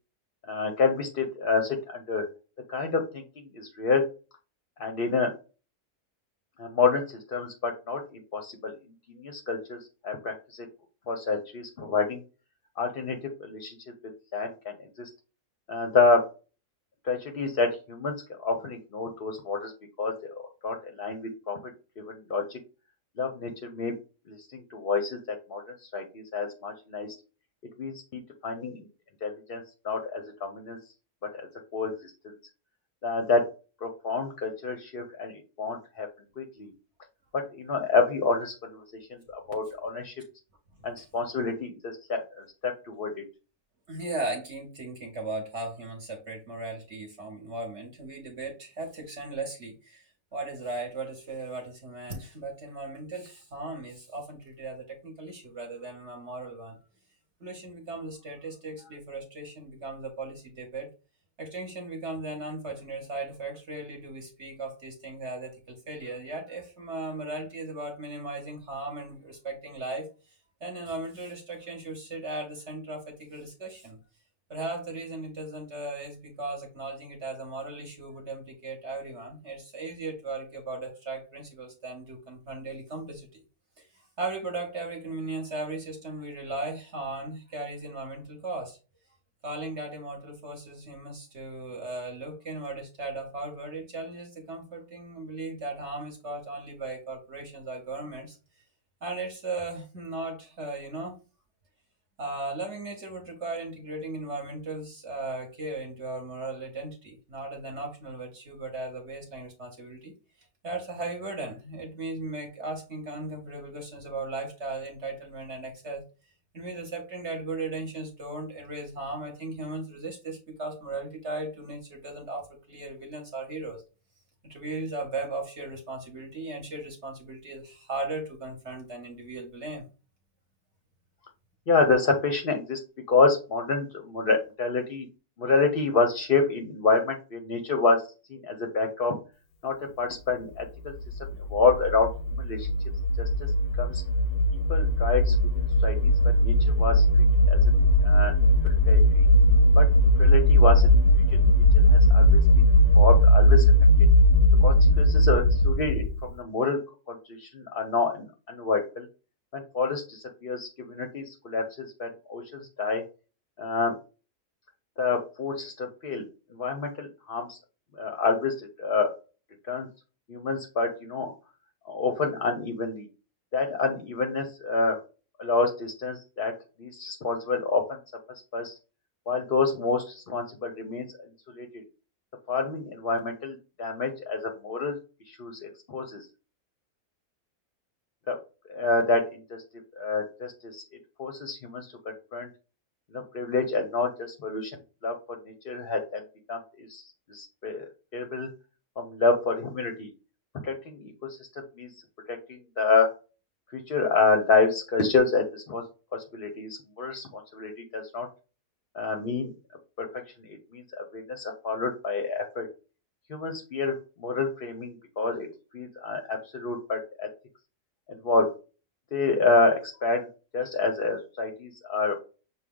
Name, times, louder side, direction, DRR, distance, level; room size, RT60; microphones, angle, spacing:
voice 1, 0.4-2.3 2.7-4.0 4.8-5.3 6.6-8.8 9.1-10.7 11.1-12.2 12.8-13.8 14.3-15.1 15.7-16.2 17.0-19.7 20.0-21.6 22.0-22.6 23.2-23.9 24.3-27.2 27.8-28.8 29.2-30.8 31.3-32.3 33.0-33.5 33.8-36.1 36.4-36.7 37.3-38.8 39.1-40.1 40.8-43.2 131.7-132.8 133.1-135.1 135.4-138.0 138.3-139.1 139.6-140.9 141.5-142.7 143.2-143.5 143.8-144.0 144.7-148.3 148.6-149.3 149.8-151.0 151.6-152.4 152.9-153.7 154.6-156.0 156.3-156.8 157.1-159.1 159.5-163.0 163.6-163.9 165.0-166.2 166.5-167.6 167.9-169.1 169.7-169.9 170.3-171.3 171.9-173.1 173.5-175.0 175.4-176.5 176.8-178.0 178.5-178.8 179.3-181.8 182.5-185.0 185.3-186.3 188.3-188.4 188.7-189.6 190.0-190.8 191.2-192.5 193.1-195.1 195.4-196.2 196.5-197.9 198.1-198.5 199.0-200.1 200.6-201.5 201.8-201.9 202.3-203.1 203.7-205.8 206.1-208.3 208.9-209.5 210.0-212.7 213.3-215.5 215.7-217.3 218.1-218.5 219.1-220.3 220.5-222.2, left 4 dB, 55° left, 5 dB, 0.7 m, -28 dB
voice 2, 43.9-50.0 50.3-56.8 57.4-60.9 61.4-70.1 70.6-74.0 74.5-83.4 83.8-88.8 89.4-98.4 99.0-101.2 102.2-110.1 110.6-116.0 116.5-123.8 124.4-129.8, right 2 dB, 50° right, 2 dB, 1.2 m, -37 dB
sound 1, 141.0-156.3, left 1 dB, 90° left, 1.1 m, -19 dB
6.3 x 2.2 x 3.6 m, 0.33 s
omnidirectional pair, 1.6 m